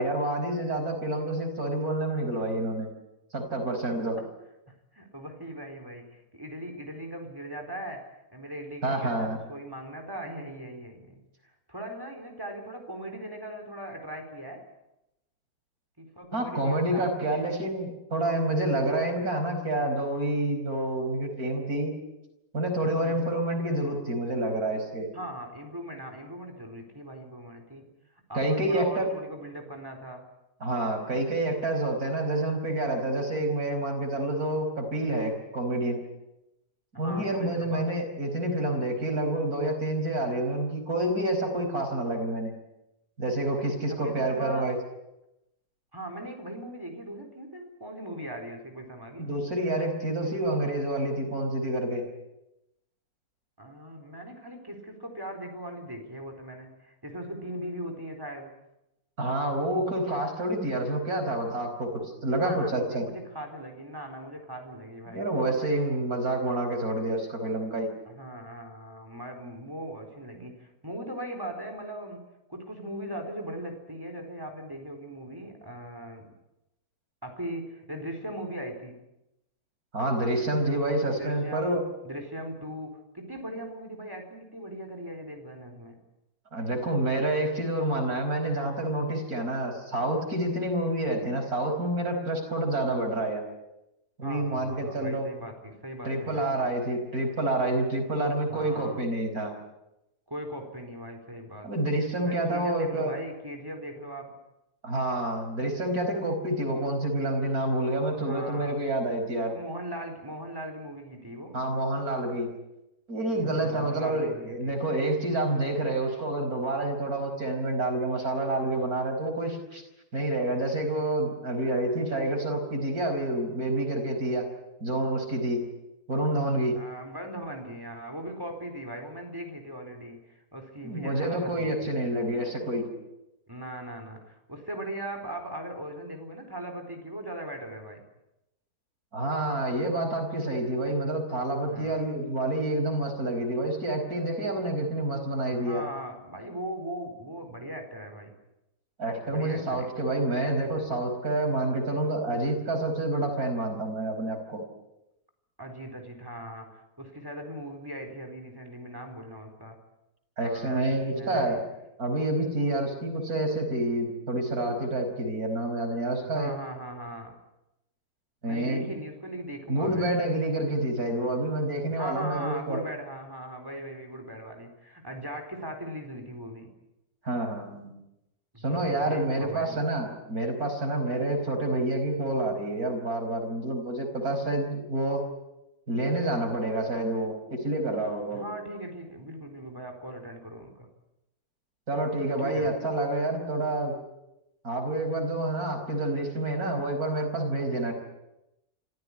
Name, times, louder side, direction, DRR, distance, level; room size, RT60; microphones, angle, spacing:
voice 1, 0.0-2.9 3.3-4.2 8.8-9.4 16.3-21.9 22.5-25.1 28.3-29.1 30.6-36.0 37.0-42.5 43.2-44.8 49.2-52.0 59.2-63.0 65.1-67.9 79.9-81.8 86.5-93.4 94.2-95.3 96.1-99.5 101.6-103.1 104.8-109.5 111.5-112.5 113.1-119.8 120.1-124.5 124.8-125.6 126.1-126.8 130.8-132.9 139.1-145.8 149.0-154.6 160.4-161.6 162.0-166.5 168.4-168.9 169.7-172.8 177.2-177.9 178.6-185.2 185.9-188.4 191.9-193.9 194.6-197.9, right 1 dB, 70° right, 3 dB, 5.6 m, -28 dB
voice 2, 4.7-8.0 8.3-11.2 11.7-14.6 16.0-17.6 22.9-23.3 25.1-27.8 28.3-30.2 36.9-37.8 43.9-44.7 45.9-49.3 53.6-58.5 62.3-65.2 68.1-72.2 72.5-76.3 77.2-79.0 81.2-81.8 82.0-86.0 94.2-96.8 98.5-99.0 100.3-101.7 102.2-104.3 108.2-108.8 109.4-111.6 113.4-114.8 126.7-131.9 133.5-138.0 141.6-142.1 145.5-148.3 149.3-150.1 155.6-159.8 160.4-161.6 166.3-167.3 168.4-170.1 171.9-176.7 178.5-179.9 188.3-190.9 192.4-192.8, right 1 dB, 15° right, 4 dB, 4.2 m, -39 dB
26.0 x 15.0 x 9.9 m, 0.89 s
omnidirectional pair, 1.6 m